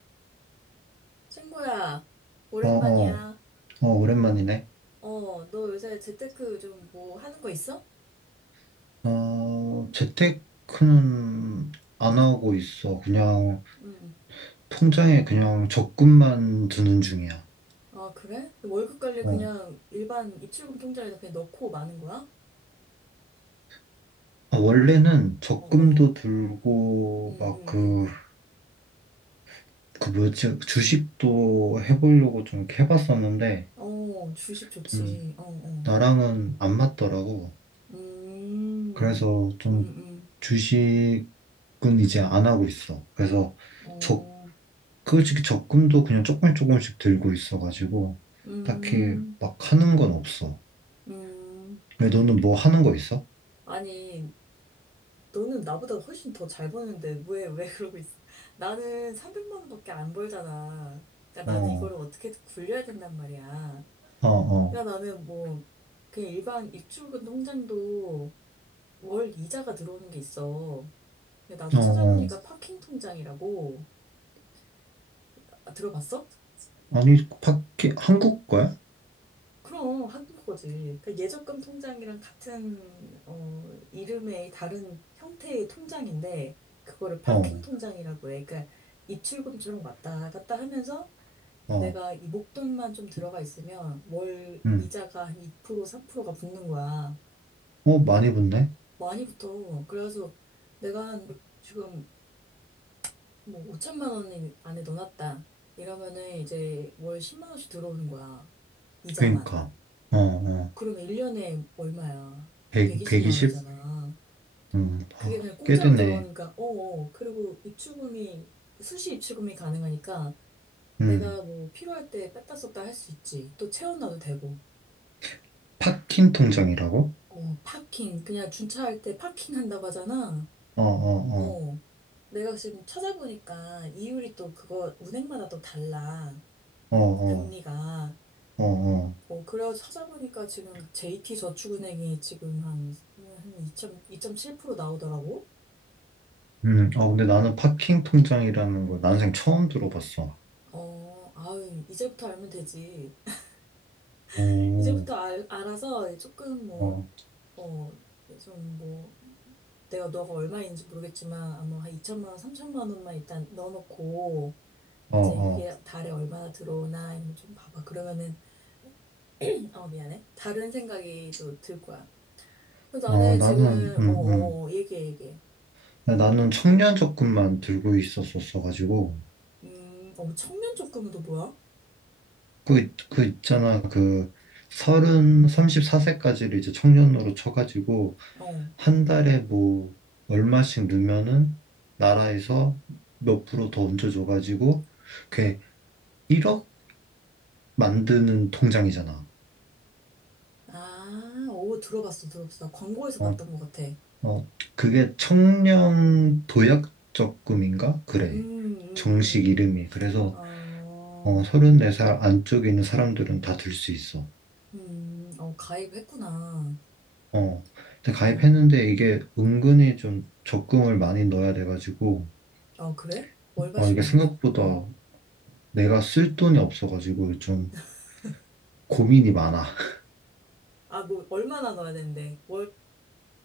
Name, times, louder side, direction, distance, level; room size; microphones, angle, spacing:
voice 1, 1.3-2.0 2.5-3.3 5.0-7.8 13.8-14.1 17.9-22.3 25.5-26.0 27.2-28.0 33.8-35.9 37.9-39.2 39.7-40.3 43.8-44.5 48.4-49.4 51.1-51.8 53.7-54.3 55.3-61.0 61.3-63.9 64.7-65.6 66.1-68.3 69.0-70.9 71.5-73.9 75.7-76.2 79.6-86.5 86.9-91.1 91.7-97.2 99.0-100.3 100.8-102.1 103.5-105.5 105.8-108.5 109.0-109.5 110.8-112.5 112.9-114.2 115.2-118.5 118.8-120.4 121.1-124.6 127.3-130.5 131.3-131.8 132.3-136.4 137.3-138.2 139.3-145.4 150.7-153.6 154.3-157.0 157.6-158.0 158.3-159.5 159.9-164.6 165.2-168.4 169.4-172.1 172.4-175.4 179.6-181.5 188.4-188.7 200.7-204.0 208.3-209.8 210.3-211.5 214.7-216.8 218.2-218.5 222.8-223.2 223.6-224.3 224.6-224.8 227.7-228.4 230.9-232.7, equal, 15° right, 1.4 m, -35 dB
voice 2, 2.6-3.2 3.8-4.6 9.0-10.4 10.7-11.7 12.0-13.6 14.3-17.4 19.2-19.4 24.5-28.2 29.5-29.6 30.0-33.6 34.9-35.2 35.9-37.5 39.0-39.9 40.4-41.3 41.8-44.2 45.1-48.1 48.7-50.6 52.0-53.2 61.5-61.9 64.2-64.7 71.7-72.3 76.9-78.7 87.3-87.5 91.7-91.9 94.6-94.8 97.9-98.7 109.2-109.7 110.1-110.7 112.7-113.5 114.7-115.3 115.7-116.2 121.0-121.2 125.2-125.4 125.8-127.1 130.8-131.5 136.9-137.5 138.6-139.1 146.6-150.3 154.4-155.0 156.8-157.0 165.1-165.6 173.1-174.5 176.1-179.2 182.7-184.3 184.7-188.3 188.8-189.9 190.3-191.5 192.0-194.8 195.1-195.6 196.3-196.6 197.8-199.2 203.2-203.3 204.2-204.4 204.8-206.9 207.1-208.4 209.0-210.6 211.2-214.3 217.3-222.3 223.8-224.8 225.7-227.7 228.9-230.0, right 3 dB, 80° right, 0.5 m, -21 dB
3.7 x 3.2 x 2.6 m
head